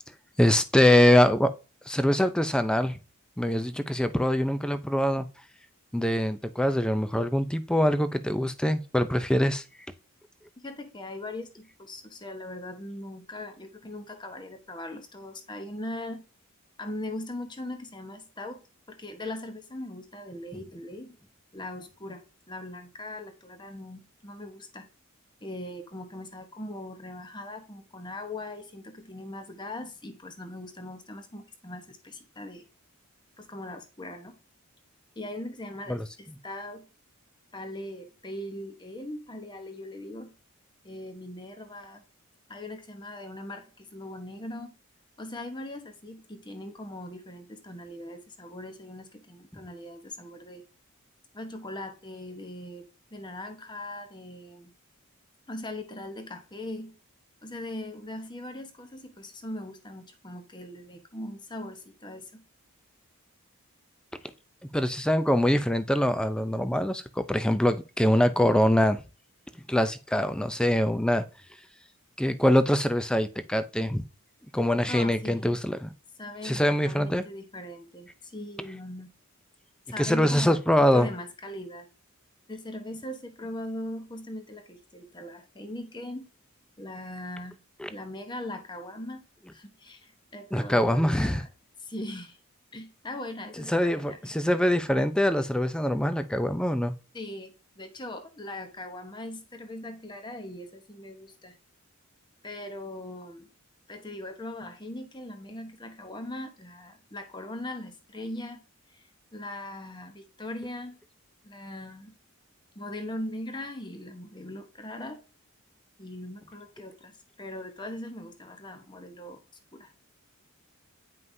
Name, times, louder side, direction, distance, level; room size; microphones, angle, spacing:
voice 1, 0.4-1.5 1.9-3.0 3.4-5.3 5.9-9.6 35.9-36.0 64.7-69.0 69.7-71.3 72.2-74.0 74.5-75.9 76.4-77.2 80.0-81.1 87.8-87.9 90.5-91.4 93.7-96.9, left 1 dB, 5° left, 0.4 m, -24 dB
voice 2, 10.6-16.3 16.8-18.6 18.9-21.2 21.5-24.9 25.4-32.6 33.4-34.4 35.2-36.9 37.5-40.4 40.8-42.0 42.5-44.7 45.2-50.6 51.3-52.8 53.1-54.7 55.5-57.0 57.4-62.4 74.8-75.6 76.2-79.1 79.9-81.9 82.5-86.3 86.8-87.6 87.9-89.2 89.5-91.4 91.8-92.4 92.7-94.2 97.1-97.5 97.8-101.6 102.4-103.5 103.9-108.6 108.9-111.0 111.4-112.1 112.7-115.2 116.0-119.4 119.7-119.9, left 1 dB, 20° left, 1.0 m, -40 dB
9.4 x 5.4 x 2.7 m
head